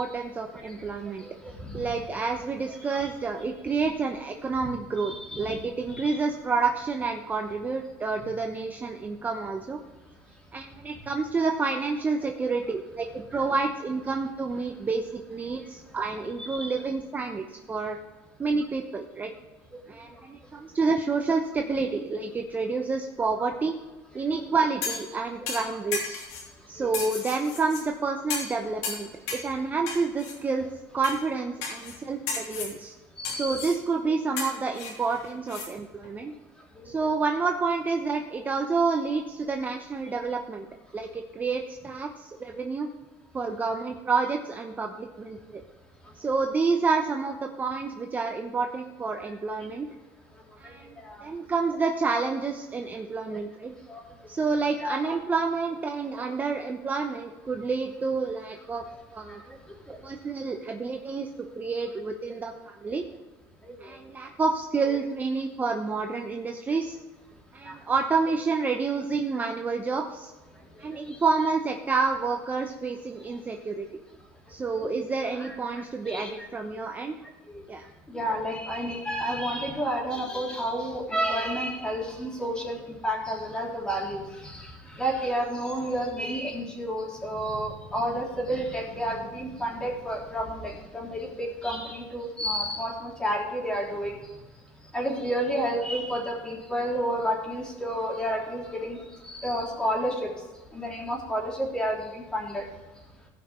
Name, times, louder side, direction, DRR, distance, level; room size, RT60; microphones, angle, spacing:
voice 1, 0.0-1.2 1.7-9.8 10.5-18.0 18.4-19.3 19.9-23.7 24.1-26.2 26.7-29.1 29.4-30.7 30.9-32.9 33.3-36.3 36.8-40.7 40.9-42.9 43.3-45.6 46.1-49.9 50.6-53.8 54.3-58.8 59.1-59.4 60.0-61.3 61.5-63.0 63.8-67.0 67.5-70.3 70.8-73.9 74.5-77.1 77.7-77.9, right 4 dB, 20° right, 4 dB, 0.8 m, -29 dB
voice 2, 1.2-1.9 2.9-3.1 5.0-5.6 6.0-6.2 16.6-16.7 26.8-26.9 33.2-33.7 51.1-51.2 53.9-54.0 54.8-55.2 64.9-65.0 67.7-67.8 74.8-74.9 75.3-75.5 76.1-76.3 77.5-77.6 78.1-84.7 85.0-94.1 94.9-99.0 99.3-100.3 100.7-102.6, equal, 10° left, -2 dB, 3.4 m, -30 dB
sound 1, 24.8-25.1 25.5-26.5 26.9-27.8 28.3-28.6 28.8-29.5 29.9-30.4 31.0-31.2 31.6-32.0 32.3-32.7 33.2-33.8 34.4-35.7 36.0-36.1, left 5 dB, 85° left, 3.2 m, -34 dB
16.0 x 5.8 x 4.4 m, 1.2 s
cardioid pair, 120°, 8 cm